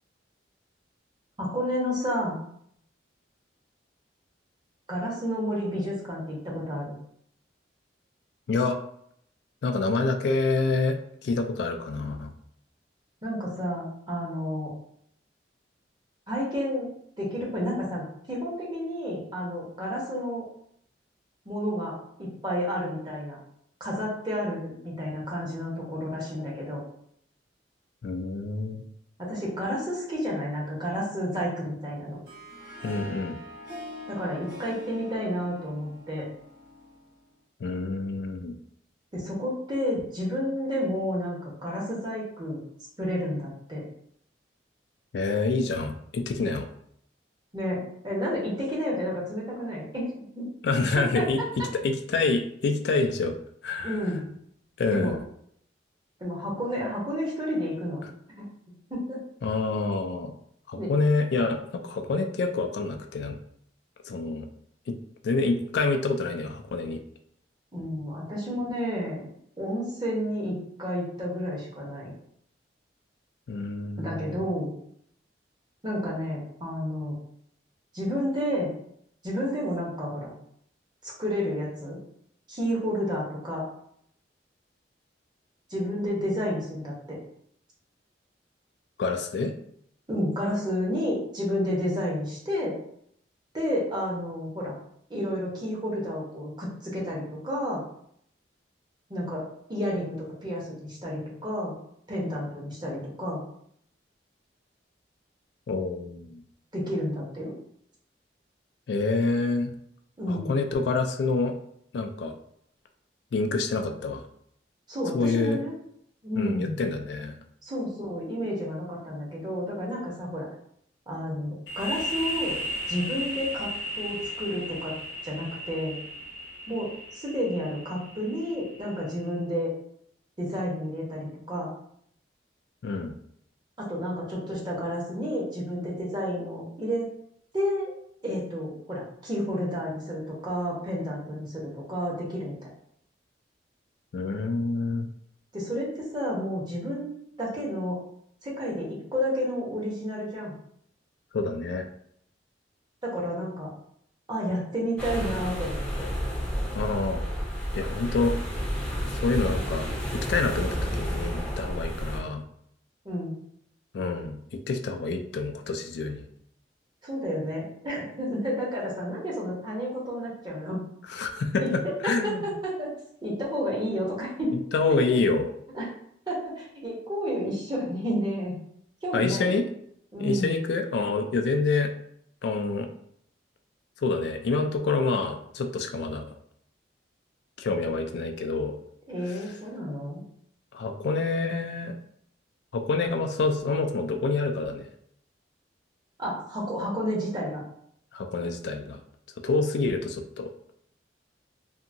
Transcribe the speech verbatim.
箱根のさ、ガラスの森美術館って行ったことある？いや、なんか名前だけ聞いたことあるかな。なんかさ、あの、体験できるっぽい。なんかさ、基本的に、あの、ガラスのものがいっぱいあるみたいな、飾ってあるみたいな感じのところらしいんだけど、うーん。私ガラス好きじゃない？なんかガラス細工みたいなの。うんだから一回行ってみたいなと思って、うん。うーん。で、そこって自分でもなんかガラス細工作れるんだって。えー、いいじゃん。行ってきなよ。ねえ、え、なんで行ってきなよってなんか冷たくない？なんで、い行きたい、行きたい、行きたいでしょ。うん。うでも、ん。でも箱根、箱根一人で行くの？ああ、ね、箱根、いや、なんか箱根ってよくわかんなくて、なんか、その、い全然一回も行ったことないんだよ、箱根に。うん、私もね、温泉に一回行ったぐらいしかない。うーだけん。ど、なんかね、あの、自分で、自分でもなんかほら、作れるやつ、キーホルダーとか、自分でデザインするんだって。ガラスで。うん、ガラスに自分でデザインして、で、あの、ほら、いろいろキーホルダーをこうくっつけたりとか、なんかイヤリングとかピアスにしたりとか、ペンダントにしたりとか、おー。できるんだってよ。えー、うん。箱根とガラスの、なんか、リンクしてなかったわ。そう、そう私もね、いう、うん、やっうん。てんだね。そうそう、イメージがなかったんだけど、だからなんかさ、ほら、あの、ガラスを自分でカップを作るとかじゃなくて、もうすでにあるカップになんか自分でデザイン入れたりとか、うん。あとなんかちょっとしたガラスに自分でデザインを入れて、えっと、ほら、キーホルダーにするとか、ペンダントにするとかできるみたい。うーん。で、それってさ、もう自分だけの、世界で一個だけのオリジナルじゃん。そうだね。だからなんか、あ、やってみたいなと思って。ああ、いや、本当そういうのなんか、行きたいなと思った時に行った方がいいから、うん。うん、行ってきた方がいいって思う、今年中に。そうだよね。だからさ、なんでそんな他人事になっちゃうの？行った方がいいよとか言って。行った方がいいよ。行こうよ、一緒にね。興あ、味ない？一緒に一緒にうん。行くああ、いや、全然、あの、そうだね。今のところまあ、ちょっとしかまだ興味は湧いてないけど、えー、そうなの？箱根、箱根がまあそ、そもそもどこにあるかだね。あ、箱、箱根自体が。箱根自体が。ちょっと遠すぎるとちょっと。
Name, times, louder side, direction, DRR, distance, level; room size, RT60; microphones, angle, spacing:
voice 1, 1.4-2.4 4.9-7.0 13.2-14.7 16.3-16.9 17.2-20.5 21.5-23.4 23.8-26.8 29.2-32.2 34.1-36.3 39.1-42.6 43.0-43.9 47.5-50.5 51.0-51.3 53.8-54.3 54.9-55.1 56.2-58.0 58.4-58.5 58.9-59.2 60.8-60.9 67.7-72.1 74.0-74.7 75.8-77.2 77.9-78.7 79.2-80.3 81.0-82.0 82.5-83.6 85.7-87.2 90.1-92.7 93.5-94.8 95.1-97.8 99.1-99.4 99.7-101.8 102.1-103.4 106.7-107.5 110.2-110.5 114.9-115.7 116.2-116.8 117.6-120.5 121.1-122.6 122.9-125.0 125.2-126.0 126.7-129.7 130.4-131.7 133.8-137.1 137.5-137.9 138.2-142.6 145.5-148.0 148.4-150.5 153.0-153.7 154.3-156.1 163.0-163.3 167.0-170.8 171.6-172.9 173.2-174.5 175.7-175.9 176.3-178.6 179.0-179.5 180.1-180.6 189.1-190.2 196.2-197.6, equal, 25° right, -4 dB, 0.8 m, -31 dB
voice 2, 8.5-8.8 9.6-12.3 28.0-28.8 32.8-33.4 37.6-38.6 45.1-46.7 50.6-51.4 51.8-53.4 53.6-54.0 54.8-55.2 59.4-60.3 60.7-63.4 64.1-64.5 64.9-65.0 65.2-67.0 73.5-74.4 89.0-89.5 105.7-106.4 108.9-109.7 110.3-111.6 111.9-112.3 113.3-114.2 115.1-115.6 116.3-117.3 132.8-133.1 144.1-145.1 151.3-151.9 156.7-157.2 157.7-158.4 159.0-159.9 160.1-162.4 163.9-166.2 171.1-172.5 174.7-175.5 179.1-179.6 180.2-181.9 182.4-182.9 184.0-186.2 187.6-188.7 189.3-189.4 190.7-192.0 192.7-194.9 198.1-199.0 199.4-200.5, left 3 dB, 65° left, 5 dB, 0.3 m, -27 dB
Harp, 32.0-37.3, left 1 dB, 60° right, 1.1 m, -44 dB
sound 1, 121.7-129.1, equal, 90° left, 0.7 m, -35 dB
lehavre brandung weiter, 155.0-162.2, equal, 5° left, 0.6 m, -31 dB
2.8 x 2.6 x 2.5 m, 0.69 s
head